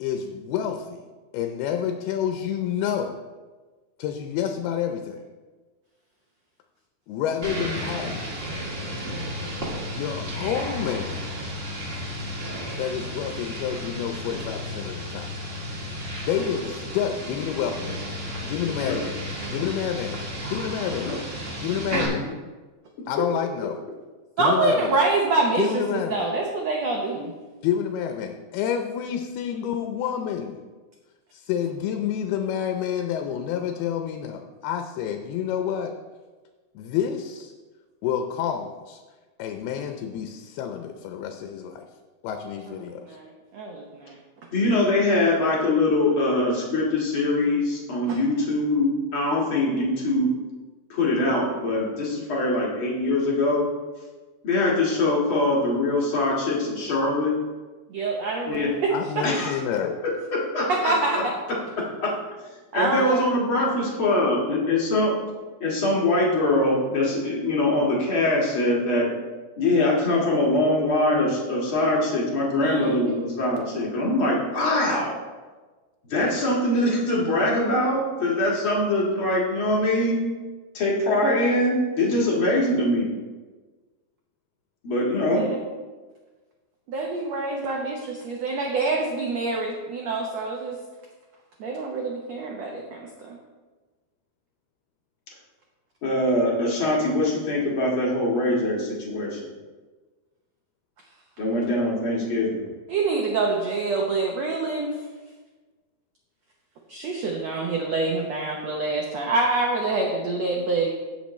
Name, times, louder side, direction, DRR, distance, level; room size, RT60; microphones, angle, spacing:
voice 1, 0.0-1.0 1.3-3.2 4.0-5.2 7.1-8.3 9.9-11.2 12.8-15.3 16.2-18.0 18.4-19.2 19.5-20.2 20.5-21.2 21.6-22.3 23.1-23.8 24.4-24.9 25.6-26.3 27.6-30.6 31.3-35.9 36.8-37.5 38.0-39.0 39.4-41.9 42.2-43.2 58.9-60.0, left 9 dB, 90° left, 5 dB, 2.6 m, -29 dB
sound 1, 7.4-22.0, equal, 55° right, 0.8 m, -33 dB
voice 2, 21.8-22.3 44.5-50.3 50.9-53.7 54.4-57.3 58.5-58.7 59.2-59.6 60.3-61.2 61.8-62.2 62.7-65.2 65.6-69.1 69.6-75.2 76.1-80.2 80.7-83.1 84.8-85.5 96.0-99.4 101.4-102.6, left 2 dB, 45° left, -4 dB, 1.9 m, -23 dB
voice 3, 24.4-27.3 43.0-44.2 48.1-48.2 57.9-59.3 60.7-61.3 62.7-63.4 72.6-73.2 85.3-85.7 86.9-90.8 91.6-93.4 102.9-105.0 106.9-110.9, right 3 dB, 85° right, 0 dB, 1.4 m, -26 dB
16.5 x 5.9 x 3.1 m, 1.3 s
omnidirectional pair, 4.4 m